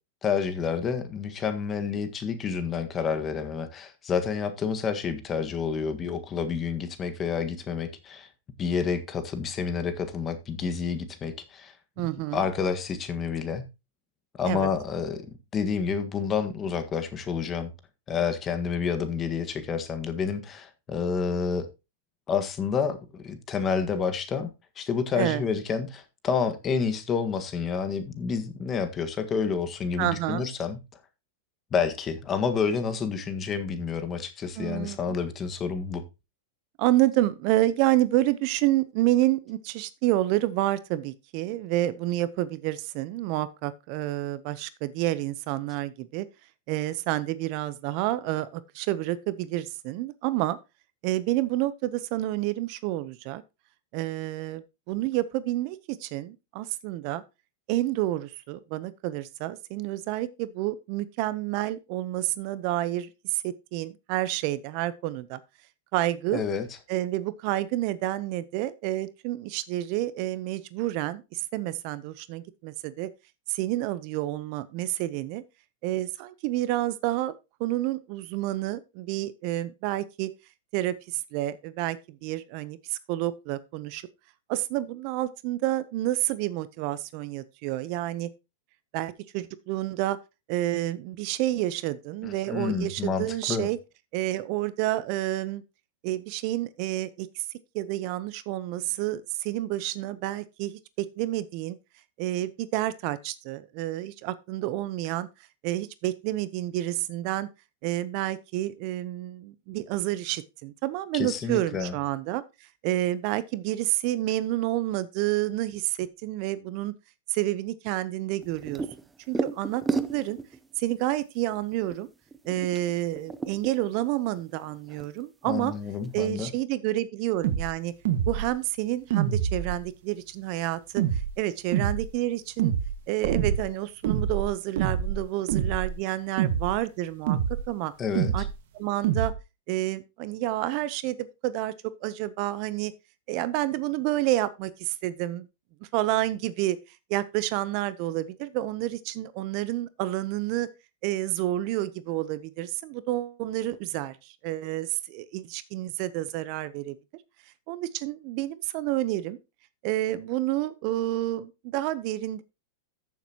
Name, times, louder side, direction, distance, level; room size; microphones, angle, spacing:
voice 1, 0.2-8.3 8.6-11.7 12.3-13.6 14.4-15.2 15.5-17.7 18.1-21.7 22.3-24.5 24.8-30.8 31.7-36.0 66.3-66.7 92.2-93.7 111.1-111.9 125.5-126.5 138.0-138.5, left 6 dB, 25° left, 1.6 m, -29 dB
voice 2, 12.0-12.5 14.4-14.7 25.2-25.4 30.0-30.5 34.6-35.1 36.8-46.3 46.7-50.6 51.0-53.4 53.9-57.2 57.7-65.4 65.9-66.4 66.9-73.1 73.5-75.4 75.8-77.3 77.6-80.3 80.7-84.0 84.5-88.3 88.9-90.2 90.5-93.8 94.1-95.6 96.0-97.4 97.7-101.8 102.2-105.3 105.6-107.5 107.8-112.4 112.8-116.9 117.3-118.8 119.3-119.8 120.1-120.4 120.8-122.1 122.5-125.7 126.1-127.9 128.3-132.7 133.1-137.4 137.7-137.9 138.3-138.4 138.7-139.3 139.7-142.9 143.3-145.5 145.8-146.8 147.1-150.7 151.0-157.0 157.7-159.4 159.8-162.4, right 15 dB, 50° right, 0.7 m, -29 dB
sound 1, 118.4-120.6 120.9-121.0 121.5-121.9 122.3-124.0 124.3-125.2 125.5-125.6 125.9-126.3, right 4 dB, 10° right, 0.7 m, -33 dB
sound 2, 127.4-127.7 128.1-128.5 129.1-129.8 131.0-131.3 131.7-132.1 132.6-132.9 133.2-133.6 134.0-134.5 134.8-135.2 135.5-135.9 136.4-136.7 137.3-137.6 138.2-138.5 139.0-139.3, right 9 dB, 70° right, 1.7 m, -26 dB
14.0 x 7.2 x 2.9 m
supercardioid pair, 140°, 0 cm